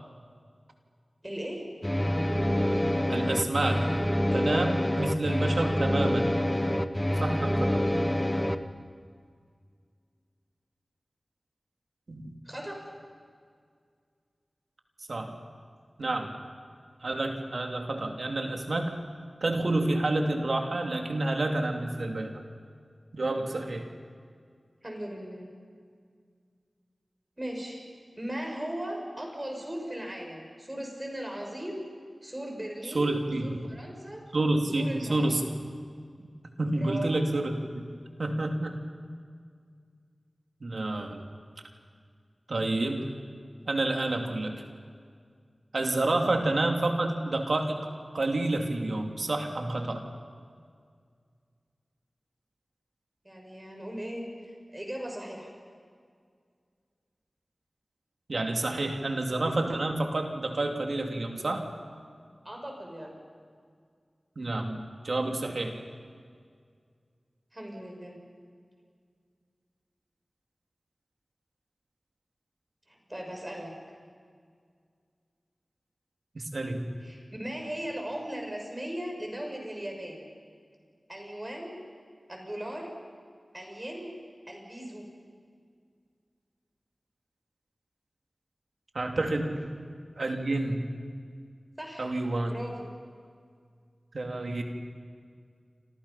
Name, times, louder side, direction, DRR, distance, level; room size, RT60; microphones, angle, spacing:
voice 1, 1.2-1.7 12.5-12.8 24.8-25.5 27.4-27.9 28.2-31.9 32.2-34.2 34.7-35.3 36.8-37.1 53.2-54.2 54.7-55.5 62.5-63.2 67.5-68.2 72.9-73.7 77.0-80.2 81.1-81.8 82.3-82.9 83.5-84.1 84.5-85.1 91.8-92.1 92.4-92.9, equal, 20° right, 1 dB, 6.9 m, -38 dB
sound 1, 1.8-8.6, equal, 15° left, 1.2 m, -26 dB
voice 2, 3.1-3.9 4.3-6.4 7.1-7.9 12.1-12.3 15.1-15.3 16.0-16.3 17.0-18.9 19.4-22.4 23.1-23.8 32.9-33.5 34.3-35.5 36.2-36.3 36.6-37.6 38.2-38.8 40.6-41.2 42.5-43.1 43.7-44.6 45.7-47.9 48.1-50.0 58.3-61.7 64.4-64.8 65.0-65.8 76.3-76.8 88.9-89.6 90.2-90.9 92.0-92.5 94.1-94.6, right 2 dB, 75° right, 2 dB, 2.8 m, -29 dB
29.5 x 26.0 x 5.8 m, 2.1 s
wide cardioid pair, 75°, 0 cm